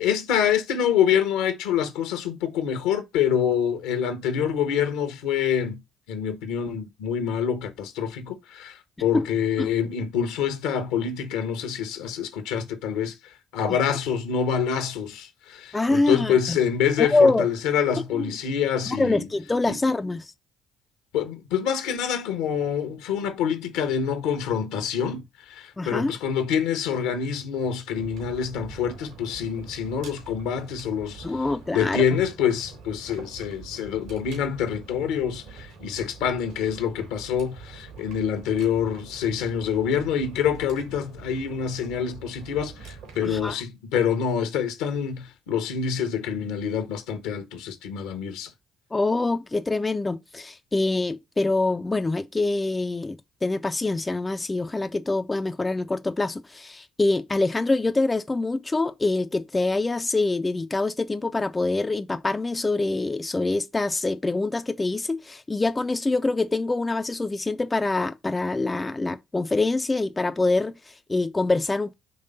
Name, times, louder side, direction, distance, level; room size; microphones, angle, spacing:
voice 1, 0.0-5.8 6.1-19.3 19.6-19.8 21.1-31.3 31.7-48.5, left 8 dB, 75° left, 1.1 m, -26 dB
voice 2, 15.7-16.6 17.0-17.5 18.2-18.3 19.0-20.3 25.8-26.1 31.2-32.2 43.2-43.6 48.9-71.9, left 2 dB, 20° left, 0.5 m, -25 dB
sound 1, 27.9-43.5, right 5 dB, 75° right, 3.2 m, -44 dB
5.4 x 3.4 x 5.3 m
hypercardioid pair, 55°, 0 cm